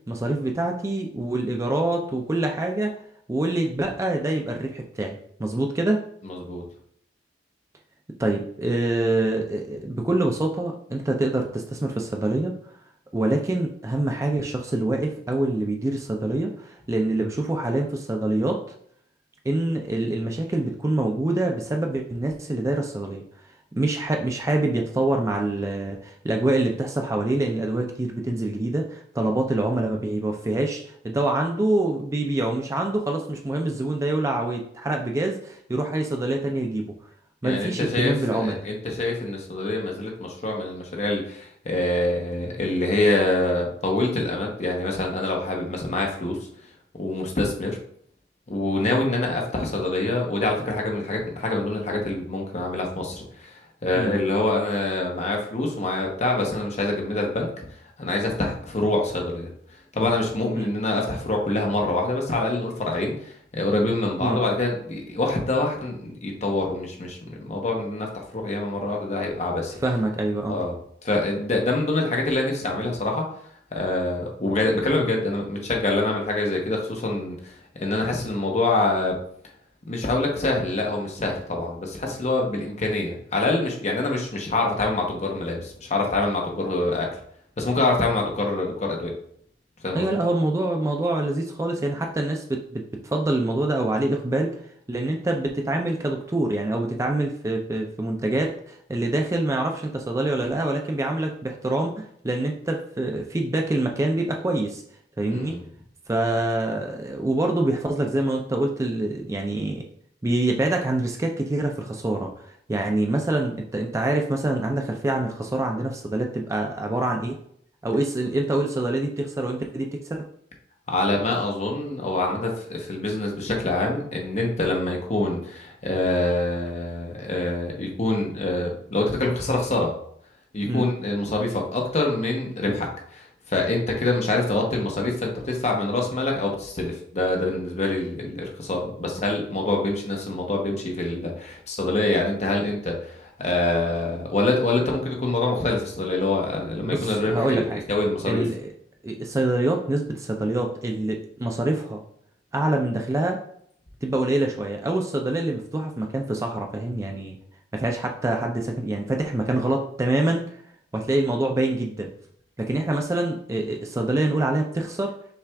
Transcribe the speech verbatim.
المصاريف بتاعتي والإيجارات وكل حاجة، واللي يتبقى ده يبقى الربح بتاعي، مظبوط كده؟ مظبوط. طيب آه، بكل بساطة أنت تقدر تستثمر في الصيدلية، ولكن أهم حاجة الشخص اللي واقف أو اللي بيدير الصيدلية. لأن اللي بشوفه حاليا في الصيدليات ان ال- المشاكل بتكون موجوده بسبب الناس اللي دايره الصيدليه، مش ح... مش حابب يتطور مع ال... الاجواء اللي بتحصل حواليه، لان ادويه كتير بتنزل جديده، طلبات العملاء ما بيوفيهاش، الدواء عنده بيبيعه، مش عنده خلاص مش مهم، الزبون ده يولع ويتحرق بجاز يروح اي صيدليه تانية يجيبه. ما يعني فيش انت اهتمام شايف بالعملاء. انت شايف ان الصيدليه ما زالت مشروع من المشاريع ال- آه، اللي هي طويله الامد. يعني مثلا انا لو حابب مثلا معايا فلوس ومستثمر وناوي ان انا افتح صيدليه، ودي على فكره حاجه من الحاجات حاجه من ضمن الحاجات اللي ممكن اعملها في مصر. آه، اللي هو انا معايا فلوس ومعايا بتاع، بس انا مش عايز اجمدها البنك، انا عايز افتح فروع صيدليه. طبعا انا مش مؤمن ان انا افتح فروع كلها مره واحده، بس على الاقل نقول فرعين آه، قريبين من بعض، امم وبعد كده واحده واحده يتطوروا. مش مش موضوع ان انا افتح فروع ياما مره واحده، ده هيبقى عبثي. فاهمك، ايوه اه. اه، فده ده من ضمن الحاجات اللي انا نفسي اعملها صراحه. أه وبجد بكلمك بجد، انا متشجع ان انا اعمل حاجه زي كده، خصوصا ان انا حاسس ان الموضوع آه، مش هقول لك سهل، لا هو مش سهل طبعا، بس حاسس ان هو بالامكانيه على الاقل. مش يعني انا مش مش هعرف اتعامل مع تجار ملابس، مش هعرف اتعامل مع تجار اكل، بس ممكن اعرف اتعامل مع تجار تجار ادويه. فاهم ايوه، لا قصدي؟ هو الموضوع موضوع لذيذ خالص يعني، حتى الناس بت بت بتفضل الموضوع ده او عليه اقبال، لان انت بتتعامل كدكتور يعني، او بتتعامل في في في منتجات. اللي داخل ما يعرفش انت صيدلي ولا لا، ولكن بيعاملك باحترام، لان انت في فيدباك المكان بيبقى كويس، فاهمني؟ امم. ف وبرضه بيحفظ لك زي ما انت قلت ال... يعني بيبعدك عن ريسكات كتيره في الخساره. يعني مثلا انت انت عارف مثلا، عندك خلفيه عن الخساره عندنا في الصيدليات بتبقى عباره عن ايه؟ او ايه الس- امتى اقول الصيدليه دي بتخسر وامتى دي بتكسب؟ على ما اظن، او عامه في في البيزنس بشكل عام، ان انت لما يكون آه آه يكون آه لو انت بتتكلم خساره خساره، امم يكون مصاريفك اكتر من ربحك، فانت كده مش عارف تغطي المصاريف، فانت بتدفع من راس مالك او بتستلف. ده ده بالنسبه لي ال- ال- الخساره. بس هل الموضوع بيمشي نفس الموضوع بيمشي في ال- الصيدليه؟ يعني انت هل انت آه ولا ولا انت ممكن يكون الموضوع مختلف في الصيدليه، اللي هو لما يكون بص الربح هقول لك حاجه، يساوي المصاريف؟ ال- الصيدليات، نسبه الصيدليات اللي مصاريفها اعلى من دخلها تبقى قليله شويه، او الصيدليه اللي مفتوحه في مكان في صحراء، فاهم يعني؟ ما فيهاش حتى حد ساكن يعني، فاتح مكان غلط تماما، وهتلاقي الموضوع باين جدا. لكن احنا مثلا الصيدليه نقول عليها بتخسر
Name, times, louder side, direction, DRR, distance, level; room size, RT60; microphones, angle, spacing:
voice 1, 0.1-2.9 3.3-6.0 8.2-12.5 13.1-18.6 19.4-23.2 23.7-36.9 37.4-38.7 48.9-49.0 53.9-54.2 60.6-60.7 64.2-64.4 69.8-70.6 89.9-94.6 94.9-104.8 105.2-105.6 106.1-109.8 110.2-112.3 112.7-117.4 117.8-120.3 130.6-130.8 146.8-147.8 148.3-148.7 149.0-152.0 152.5-153.4 154.0-157.4 157.7-160.4 160.9-162.1 162.6-165.1, right 2 dB, 15° right, 3 dB, 0.4 m, -25 dB
voice 2, 6.2-6.6 37.4-46.4 47.0-47.8 48.5-57.5 58.0-59.5 59.9-69.7 70.5-70.8 71.0-73.2 73.7-79.2 79.9-87.1 87.6-89.1 89.8-90.1 105.3-105.7 120.9-129.9 130.5-132.9 133.1-148.4, left 2 dB, 40° left, 1 dB, 0.8 m, -25 dB
5.7 x 2.4 x 3.4 m, 0.66 s
head